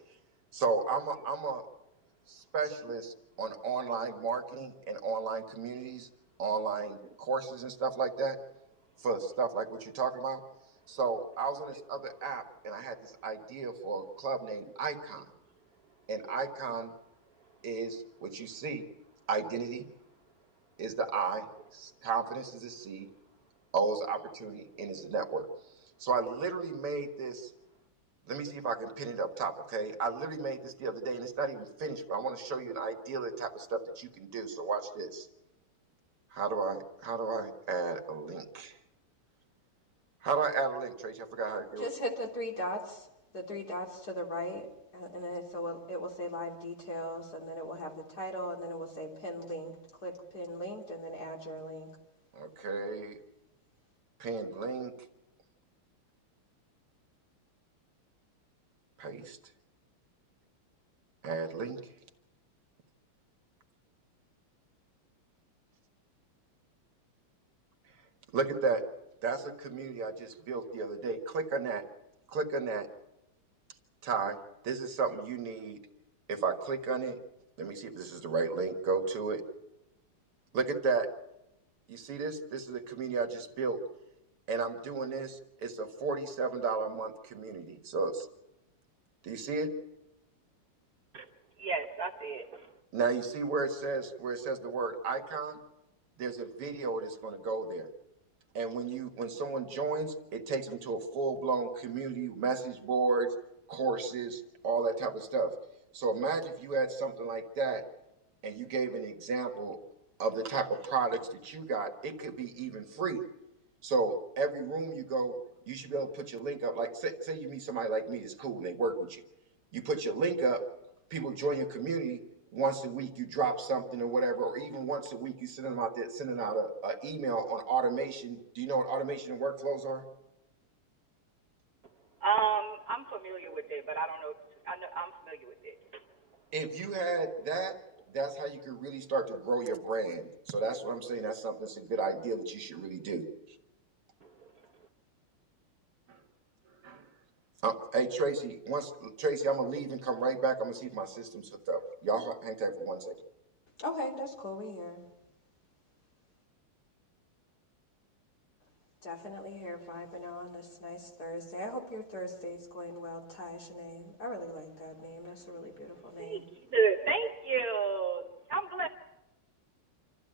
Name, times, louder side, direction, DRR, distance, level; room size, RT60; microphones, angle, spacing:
voice 1, 0.5-1.6 2.3-6.1 6.4-8.4 9.0-10.4 10.9-15.3 16.1-16.9 17.6-18.9 19.3-19.9 20.8-23.1 23.7-25.5 26.0-27.5 28.3-35.3 36.3-38.8 40.2-41.9 52.3-53.2 54.2-54.9 59.0-59.4 61.2-61.9 68.3-68.8 69.2-71.8 72.3-72.9 74.0-74.4 74.6-75.8 76.3-77.2 77.6-79.4 80.5-81.1 81.9-83.8 84.5-88.3 89.2-89.7 92.9-95.6 96.2-97.9 98.5-103.3 103.7-105.6 105.9-107.8 108.4-109.8 110.2-113.2 113.8-115.4 115.7-119.2 119.7-120.6 121.1-122.2 122.5-130.1 136.5-137.8 138.1-143.6 146.1-146.2 146.7-147.1 147.6-153.2, right 4 dB, 80° right, 5 dB, 2.7 m, -33 dB
voice 2, 41.8-43.0 43.3-44.7 44.9-49.7 50.0-51.9 153.8-155.0 159.0-166.5, equal, 45° left, 1 dB, 3.8 m, -39 dB
voice 3, 91.6-92.7 132.2-134.3 134.6-136.0 144.2-144.5 166.2-168.9, right 5 dB, 50° right, 2 dB, 1.5 m, -32 dB
27.0 x 14.5 x 9.1 m, 0.91 s
omnidirectional pair, 2.4 m